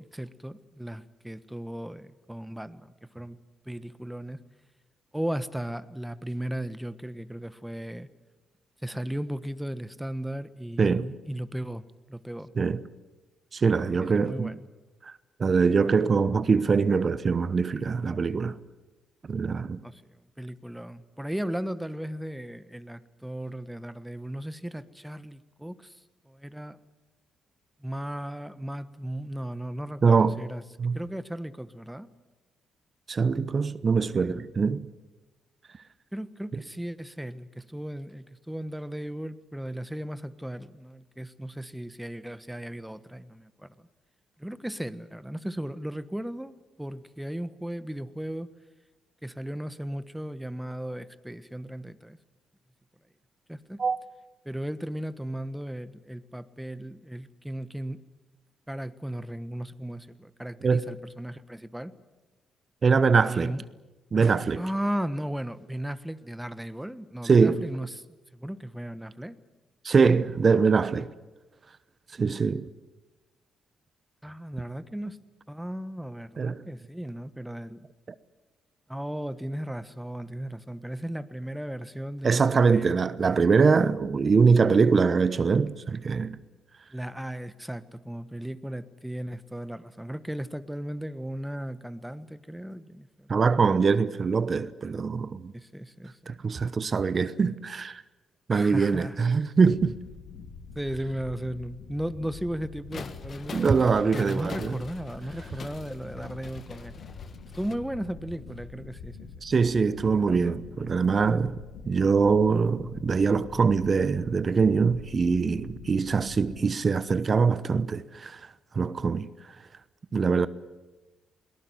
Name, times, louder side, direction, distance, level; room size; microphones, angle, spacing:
voice 1, 0.1-3.4 3.6-4.4 5.1-8.1 8.8-12.5 13.9-14.6 19.8-26.0 26.3-26.8 27.8-30.6 30.9-32.1 36.1-43.7 44.4-46.5 46.8-48.5 49.2-52.2 53.5-53.8 54.4-58.0 58.7-61.9 63.3-63.6 64.6-68.0 68.3-69.4 74.2-75.2 75.5-77.8 78.9-83.0 86.9-93.3 95.5-96.2 98.5-99.2 100.7-103.7 104.1-106.9 107.5-109.4 110.3-110.5, right 1 dB, 5° right, 1.3 m, -36 dB
voice 2, 10.8-11.1 12.6-12.8 13.5-14.5 15.0-15.1 15.4-18.6 19.3-19.8 30.0-30.4 30.8-31.0 33.1-34.9 53.8-54.0 60.6-60.8 62.8-63.5 64.1-64.6 67.2-67.7 69.8-71.1 72.2-72.7 76.4-76.6 82.2-86.4 93.3-95.5 96.3-98.0 98.5-99.9 103.5-104.7 109.4-119.3 120.1-120.5, right 5 dB, 45° right, 0.9 m, -23 dB
sound 1, 99.6-116.6, left 5 dB, 85° left, 2.0 m, -45 dB
sound 2, 102.9-107.7, left 5 dB, 50° left, 1.5 m, -43 dB
22.0 x 18.5 x 9.6 m
supercardioid pair, 55°, 0 cm